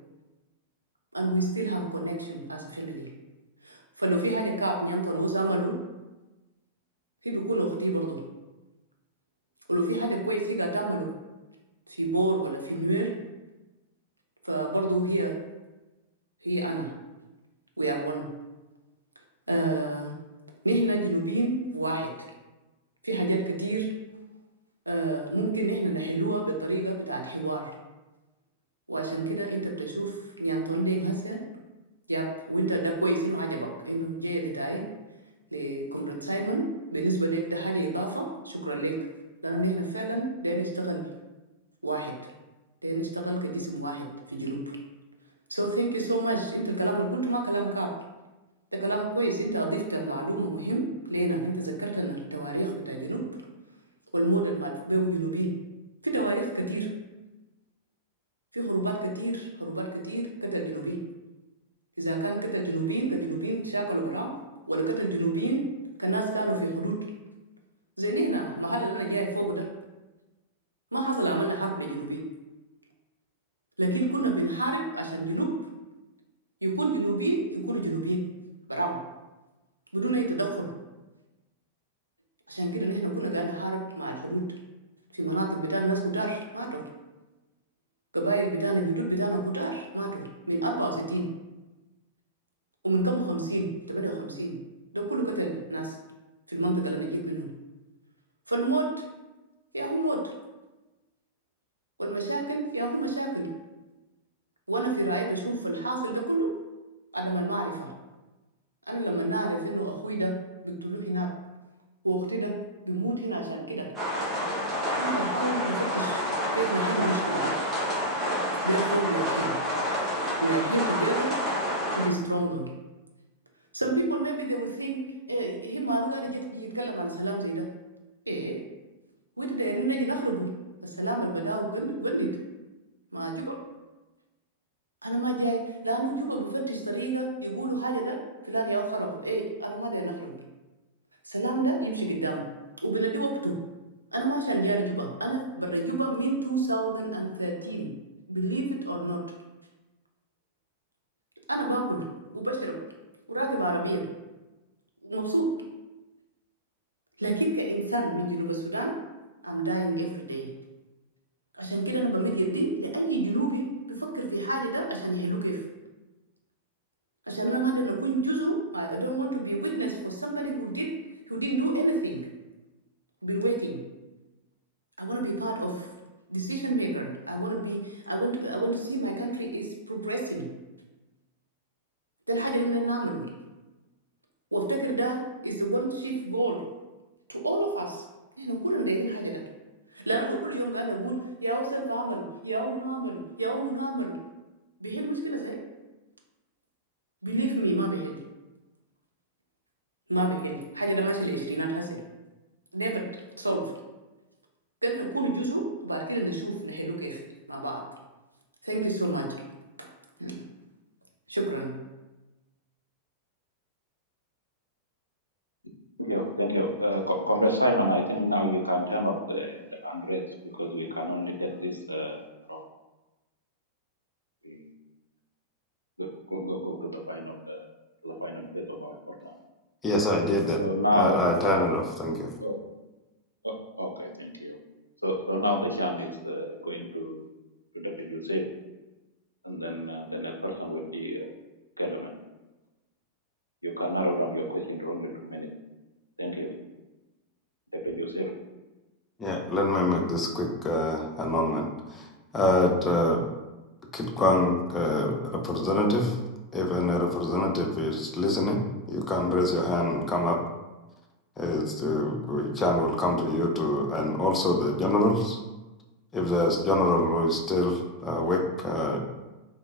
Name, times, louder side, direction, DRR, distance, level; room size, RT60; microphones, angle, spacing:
voice 1, 1.1-3.1 3.6-5.8 7.2-8.2 9.7-11.1 11.9-13.1 14.4-15.4 16.4-16.9 17.8-18.3 19.5-20.2 20.6-22.1 23.0-23.9 24.9-27.7 28.9-31.4 32.1-34.9 35.5-39.0 39.4-41.1 41.8-42.1 42.8-44.8 45.5-47.9 48.7-53.2 54.1-55.5 56.0-56.9 58.5-61.0 62.0-64.3 64.7-65.6 66.0-67.0 68.0-69.7 70.9-72.2 73.8-75.5 76.6-78.2 78.7-79.0 79.9-80.7 82.5-84.5 85.1-86.8 88.1-91.3 92.8-94.6 94.9-96.0 96.5-97.5 98.5-99.0 99.7-100.3 102.0-103.5 104.7-106.5 107.1-107.9 108.9-110.4 110.6-111.3 112.0-112.6 112.9-113.9 114.9-116.2 116.5-117.5 118.6-119.6 120.4-121.4 121.9-122.7 123.7-127.7 128.3-128.6 129.4-130.5 130.8-132.4 133.1-133.6 135.0-140.4 141.2-142.5 142.8-143.6 144.1-147.9 148.3-149.2 151.5-152.0 152.3-152.8 153.3-154.1 155.0-155.5 157.2-159.0 159.4-160.5 161.6-165.6 167.3-170.9 171.3-172.3 173.2-173.8 175.0-175.9 176.3-180.5 182.3-183.3 184.5-186.6 187.3-188.1 188.4-189.4 189.9-194.2 194.8-195.6 197.2-198.2 200.1-202.0 202.7-203.1 203.4-203.7 204.8-207.2 207.5-207.8 208.6-209.4 209.8-209.9 210.2-210.4 211.3-211.7, right 2 dB, 85° right, 1 dB, 0.4 m, -29 dB
sound 1, 113.9-122.1, equal, 20° right, 1.0 m, -29 dB
voice 2, 216.0-222.6 224.4-224.7 226.0-227.6 228.0-229.3 230.6-231.2 231.5-231.7 232.4-232.6 233.4-234.6 235.0-237.3 237.7-238.5 239.4-241.3 241.8-242.1 243.6-245.5 246.2-246.5 247.7-248.3, equal, 90° left, 2 dB, 0.3 m, -29 dB
voice 3, 229.8-230.6 230.9-232.3 249.2-252.1 252.3-253.2 253.9-256.2 256.5-258.6 258.9-260.4 261.4-265.4 266.1-269.0, left 1 dB, 20° left, 1 dB, 0.5 m, -25 dB
3.7 x 2.5 x 2.3 m, 1.1 s
figure-of-eight pair, 90°, 0 cm